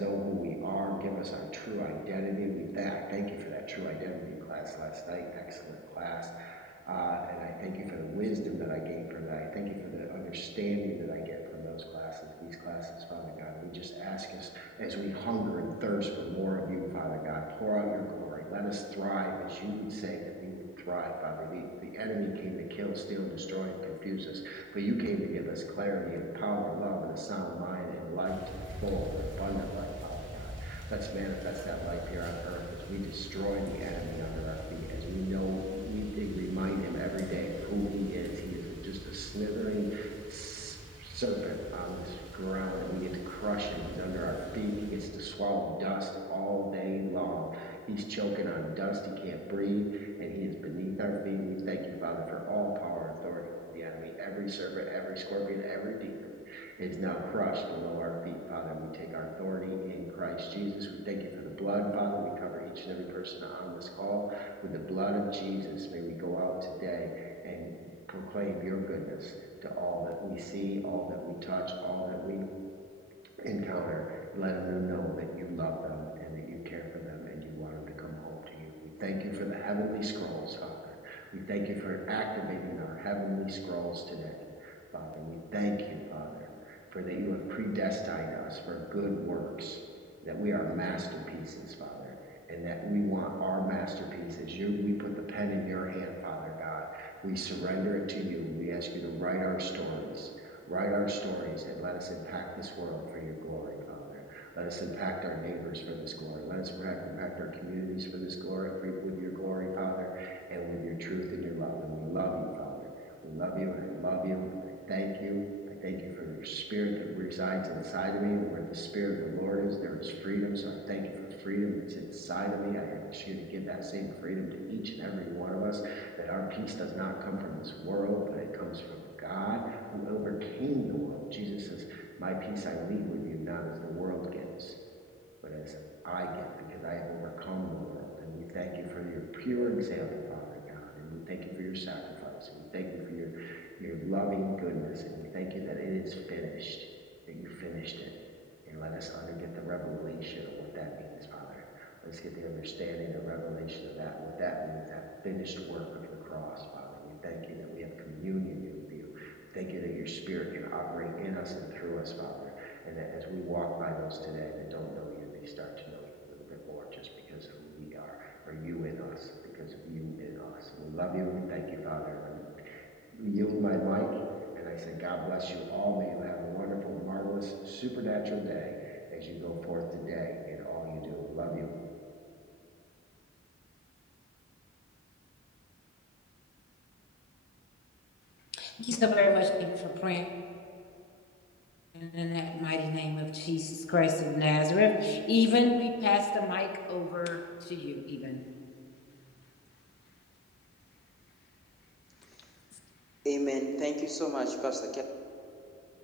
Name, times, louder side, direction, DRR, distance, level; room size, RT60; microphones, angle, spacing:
voice 1, 0.0-28.5 28.8-67.7 68.1-72.5 73.4-89.8 90.2-134.8 135.4-135.8 136.0-146.9 147.3-148.1 148.7-174.2 174.6-181.7, right 1 dB, 55° right, 4 dB, 0.7 m, -36 dB
sound 1, 28.3-45.1, equal, 90° right, 1.4 m, -45 dB
voice 2, 188.5-190.2 191.9-198.4, left 3 dB, 55° left, 6 dB, 0.5 m, -28 dB
voice 3, 203.2-205.0, equal, ahead, 3 dB, 0.5 m, -32 dB
8.2 x 4.6 x 5.0 m, 2.5 s
head